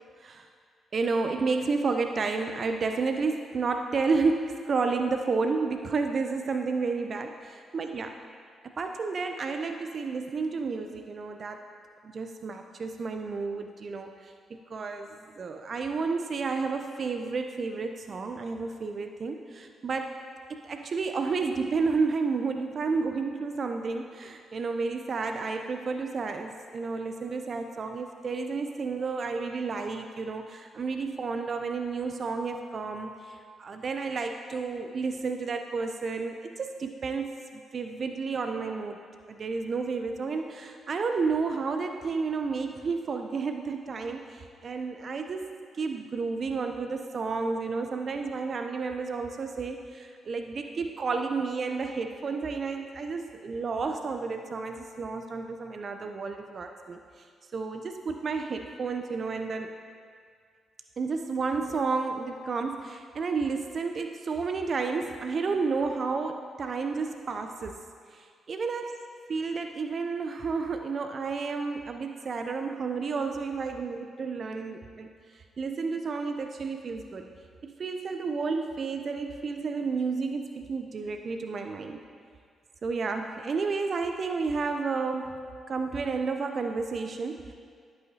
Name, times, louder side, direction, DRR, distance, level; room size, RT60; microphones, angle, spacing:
voice 1, 0.9-8.2 8.6-11.6 12.1-20.2 20.6-37.3 37.7-39.0 39.3-57.3 57.5-59.7 61.0-67.7 68.1-68.9 69.3-77.3 77.6-82.0 82.8-87.5, right 4 dB, 50° right, 6 dB, 0.4 m, -31 dB
10.5 x 8.0 x 2.7 m, 2.1 s
hypercardioid pair, 40°, 0 cm